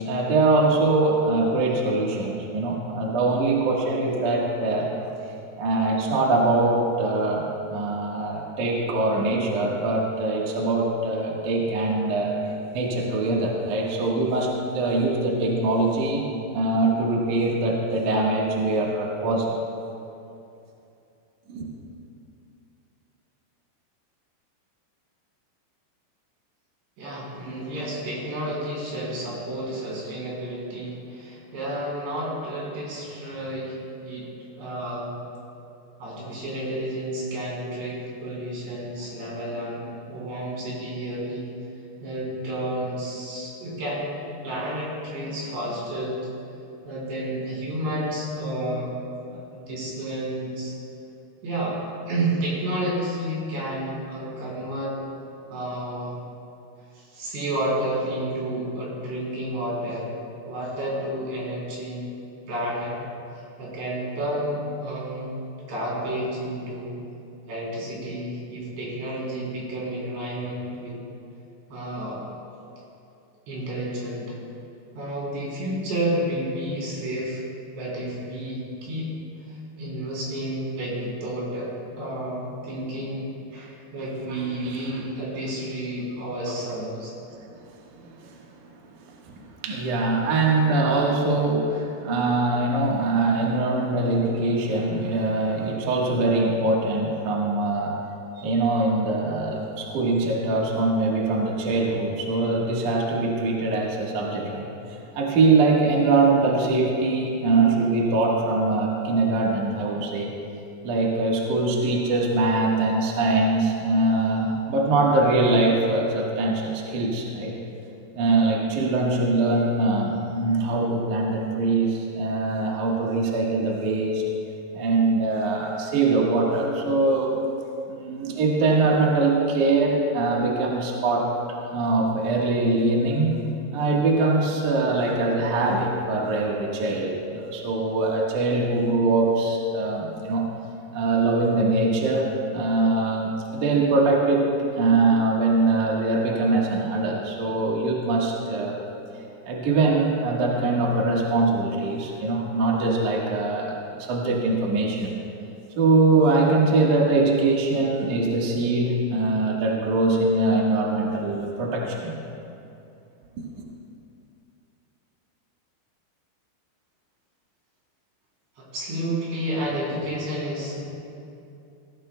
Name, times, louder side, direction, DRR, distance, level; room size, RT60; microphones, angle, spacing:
voice 1, 0.0-4.9 5.6-12.4 12.7-16.2 16.5-19.5 21.5-21.7 84.3-84.9 88.0-88.1 89.3-98.0 98.4-104.7 105.1-110.3 110.8-117.5 118.1-124.2 124.7-127.3 127.9-131.3 131.7-133.5 133.7-140.4 140.9-144.5 144.8-148.8 149.5-155.1 155.8-162.2 163.4-163.7, right 2 dB, 60° right, -3 dB, 2.4 m, -23 dB
voice 2, 27.0-33.8 34.0-34.3 34.6-35.1 36.0-41.5 42.0-44.2 44.4-46.2 46.8-49.0 49.3-50.8 51.4-51.8 52.1-54.9 55.5-56.2 56.9-60.1 60.5-62.1 62.5-63.0 63.4-65.3 65.7-67.0 67.5-71.0 71.7-72.2 73.5-74.4 75.0-77.4 77.8-79.1 79.5-81.7 81.9-87.1 168.6-170.8, right 1 dB, 80° right, -6 dB, 5.7 m, -30 dB
20.5 x 14.0 x 2.2 m, 2.7 s
omnidirectional pair, 5.0 m